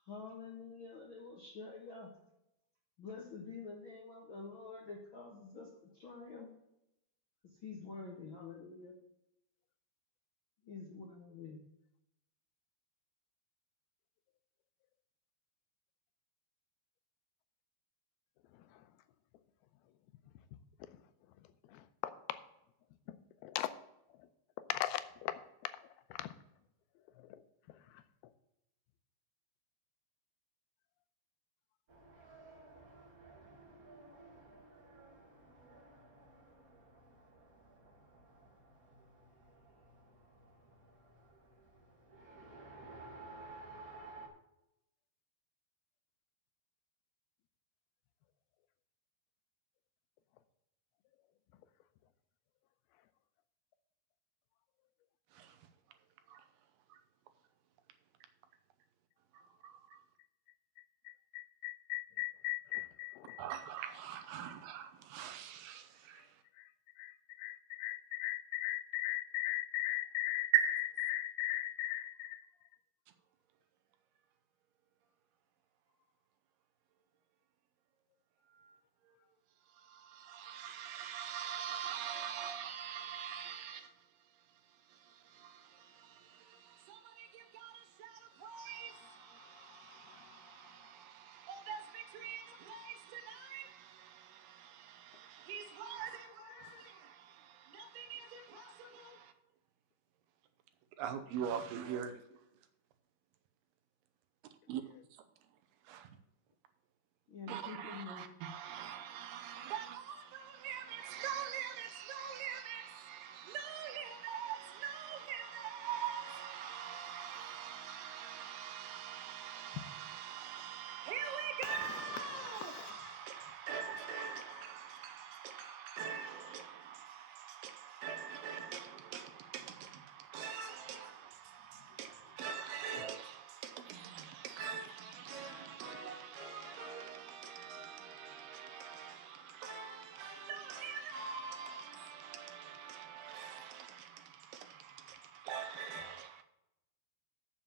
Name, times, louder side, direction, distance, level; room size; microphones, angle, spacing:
voice 1, 0.0-2.1 3.0-5.7 6.0-6.5 7.4-9.0 10.6-11.6 107.3-108.3, left 4 dB, 60° left, 1.3 m, -48 dB
voice 2, 18.5-18.8 20.8-20.9 21.7-22.4 23.4-23.7 24.7-25.8 26.1-26.3 27.2-27.4 27.7-28.0 61.0-64.0 66.6-66.7 67.0-72.5 82.7-83.6 88.4-90.9 91.5-93.7 95.5-96.9 97.7-99.2 101.1-102.2 104.9-105.0 110.0-110.5 111.0-111.1 111.4-112.9 113.6-114.5 114.8-117.1 117.4-118.2 121.2-126.7 128.1-129.3 130.4-131.1 132.0-132.1 132.4-133.3 134.6-139.1 139.6-141.9 143.4-143.5 145.5-146.2, left 15 dB, 80° left, 2.6 m, -44 dB
Race car auto racing, 31.9-44.3, right 2 dB, 45° right, 1.1 m, -56 dB
voice 3, 55.3-55.7 56.3-56.4 56.9-57.0 59.3-60.0 63.4-66.4 70.5-70.7 78.5-78.8 79.7-84.1 84.5-99.3 101.0-102.4 104.7-104.8 105.8-106.1 107.5-146.4, right 10 dB, 85° right, 2.8 m, -43 dB
7.4 x 7.1 x 7.3 m
omnidirectional pair, 4.5 m